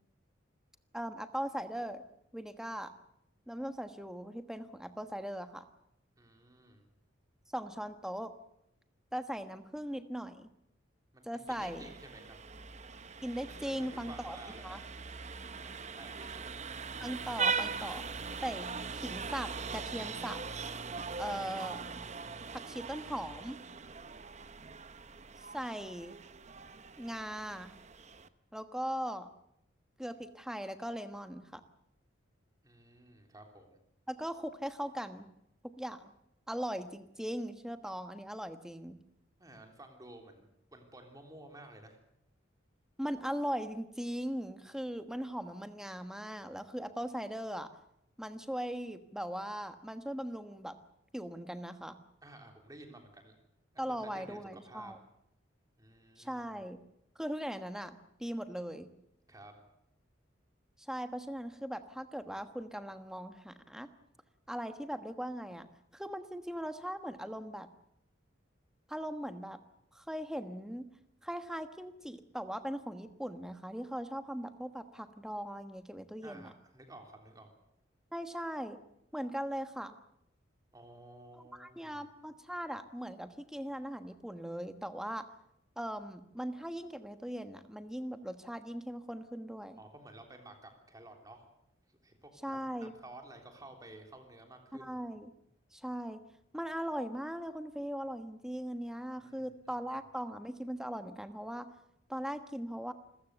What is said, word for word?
เอ่อแอปเปิลไซเดอร์วินิก้าน้ำส้มสายชูที่เป็นของแอปเปิลไซเดอร์อะค่ะอืมสองช้อนโต๊ะจะใส่น้ำผึ้งนิดหน่อยมันจะใส่กินได้จริงใช่ไหมครับกินได้จริงฟังต่อสิคะฟังต่อฟังต่อใส่ขิงสับกระเทียมสับเอ่อผักชีต้นหอมใส่งาแล้วก็เกลือพริกไทยแล้วก็เลมอนค่ะอืมครับผมแล้วก็คลุกให้เข้ากันทุกอย่างอร่อยจริงๆเชื่อตองอันนี้อร่อยจริง แหมมันฟังดูเหมือนปนปนมั่วๆมากเลยนะมันอร่อยจริงๆ คือมันหอมมันงามาก แล้วคือแอปเปิลไซเดอร์อ่ะมันช่วยแบบว่ามันช่วยบำรุงแบบผิวเหมือนกันนะคะอ่าผมได้ยินมาเหมือนกันแอปเปิลก็รอไซเดอร์ดีต่อไว้ด้วยใช่สุขภาพอืใช่ มคือทุกอย่างในนั้นอ่ะดีหมดเลยครับใช่เพราะฉะนั้นคือแบบถ้าเกิดว่าคุณกำลังมองหาอะไรที่แบบเรียกว่าไงอ่ะคือมันจริงๆมันรสชาติเหมือนอารมณ์แบบอารมณ์เหมือนแบบเคยเห็นคล้ายๆกิมจิแต่ว่าเป็นของญี่ปุ่นไหมคะที่เขาชอบทำแบบพวกแบบผักดองอะไรเงี้ยเก็บไว้ตู้อ่าเย็นอ่ะ นึกออกครับนึกออกใช่ใช่เหมือนกันเลยค่ะอ๋ออันเนี้ยรสชาติอะเหมือนกับที่กินที่ร้านอาหารญี่ปุ่นเลยแต่ว่าเอ่อมันถ้ายิ่งเก็บไว้ในตู้เย็นอะมันยิ่งแบบรสชาติยิ่งเข้มข้นขึ้นด้วยอ๋อเพราะเหมือนเราไปหมักกับแครอทเนาะไอ้พวกใช่น้ำน้ำซอสอะไรก็เข้าไปเข้าเนื้อมากใช่ขึ้นใช่มันอร่อยมากเลยคุณฟิลอร่อยจริงๆอันเนี้ยคืออืมตอนแรกตองอะไม่คิดมันจะอร่อยเหมือนกันเพราะว่าตอนแรกกินเพราะว่า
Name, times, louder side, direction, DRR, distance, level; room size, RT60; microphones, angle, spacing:
voice 1, 0.9-2.0 2.3-2.9 3.5-5.6 7.5-8.3 9.1-10.5 11.2-11.9 13.2-14.4 14.6-14.8 17.0-18.0 18.4-18.7 18.9-20.4 21.2-21.8 22.5-23.6 25.5-26.1 27.0-27.7 28.5-29.3 30.0-31.6 34.1-35.3 35.6-36.1 36.5-39.0 43.0-47.7 48.2-50.8 51.1-52.0 53.8-55.0 56.2-56.8 57.2-57.9 58.2-58.9 60.9-63.9 64.5-65.7 65.9-67.7 68.9-69.6 69.9-70.9 71.2-76.5 78.1-78.8 79.1-80.0 81.5-85.2 85.8-89.8 92.4-92.9 94.7-95.3 95.7-96.2 96.5-101.7 102.1-102.9, equal, 5° right, 9 dB, 1.2 m, -39 dB
voice 2, 6.2-6.9 11.1-12.4 13.6-14.6 15.3-16.5 32.6-33.8 39.4-42.0 52.2-53.4 53.7-54.9 55.8-56.6 59.3-59.5 76.2-77.5 80.7-81.9 89.8-91.5 91.9-95.0 99.2-99.6, right 1 dB, 20° right, 4 dB, 3.4 m, -53 dB
Vehicle horn car horn honking, 11.5-28.3, right 5 dB, 35° right, 0.9 m, -41 dB
28.0 x 14.5 x 8.0 m, 0.79 s
head